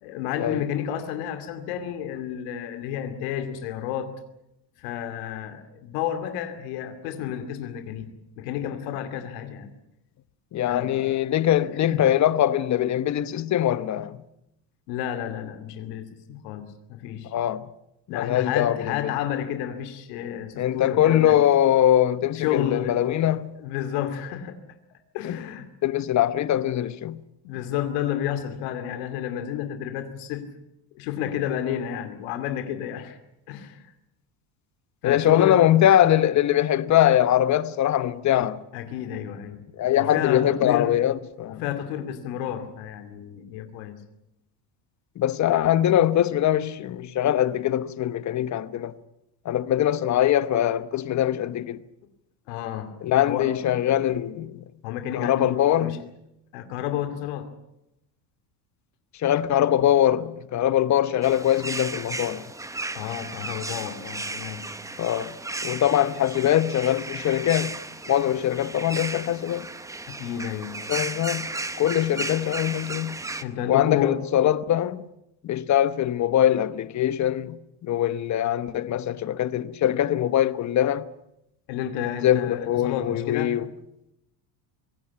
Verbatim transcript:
مع ان ايوه. الميكانيكا اصلا لها اقسام تاني، ال- اللي هي انتاج وسيارات. فباور بقى هي قسم من قسم الميكانيكا، ميكانيكا متفرع لكذا حاجه يعني. ف... يعني ليك ليك علاقة بال بالإمبيدد سيستم ولا؟ لا لا لا لا، مش امبيدد سيستم خالص، مفيش. اه، لا احنا ملهاش دعوة حياة حياة بالإمبيدد. عملي كده، مفيش سوفت انت وير والكلام كله ده. تمسك شغل المدونة، بالظبط. تلبس العفريتة وتنزل الشغل. بالظبط، ده اللي بيحصل فعلا يعني. احنا لما نزلنا تدريبات في الصيف شفنا كده بعينينا يعني، وعملنا كده يعني. هي شغلانة فشغل. ممتعة لل- للي بيحبها، يعني العربيات الصراحة ممتعة. اكيد، ايوه ايوه. أي حد وفيها بيحب تطوير، العربيات ف... وفيها تطوير باستمرار، فيعني هي كويس. بس عندنا القسم ده مش مش شغال قد كده، قسم الميكانيكا عندنا. أنا في مدينة صناعية، فالقسم ده مش قد كده. اه، اللي عندي هو شغال هو ميكانيكا الكهرباء عندكم مش الباور. كهرباء واتصالات؟ شغال كهرباء باور، الكهرباء الباور شغالة كويس جدا في المصانع. اه، كهرباء باور، اه تمام. اه، وطبعا حاسبات شغال في الشركات. معظم الشركات طبعا بيفتح حاسبات. اكيد، ايوه. شغال، كل الشركات شغالة في حاسبات. انت وعندك عندكم. الاتصالات بقى، بيشتغل في الموبايل ابليكيشن. وعندك مثلا شبكات شركات الموبايل كلها، اللي انت انت زي فودافون اتصالات مش ووي كده؟ و...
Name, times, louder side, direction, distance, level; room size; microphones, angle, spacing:
voice 1, 0.0-4.1 4.8-9.7 10.7-11.0 11.8-12.1 14.9-17.3 18.1-21.4 22.4-23.0 23.6-24.6 25.1-25.7 27.4-30.5 30.9-33.2 33.5-33.8 35.0-35.6 38.7-39.6 40.0-40.9 41.5-44.0 52.5-53.0 53.3-53.5 54.8-56.0 56.5-57.5 62.9-64.7 70.1-70.8 73.4-74.2 81.7-83.6, left 10 dB, 85° left, 2.6 m, -31 dB
voice 2, 10.5-14.2 17.3-17.7 18.1-19.1 20.6-23.6 25.2-25.4 25.8-27.2 35.0-38.6 39.8-41.7 45.2-48.9 49.4-51.8 53.0-54.6 55.1-56.1 59.2-62.5 65.0-65.4 65.6-69.7 70.9-73.2 73.7-75.1 75.4-81.1 82.2-83.7, left 11 dB, 35° left, 1.0 m, -22 dB
Birds In The Forest, 61.2-73.4, right 2 dB, 5° right, 0.8 m, -35 dB
25.0 x 17.5 x 8.6 m
cardioid pair, 140°, 48 cm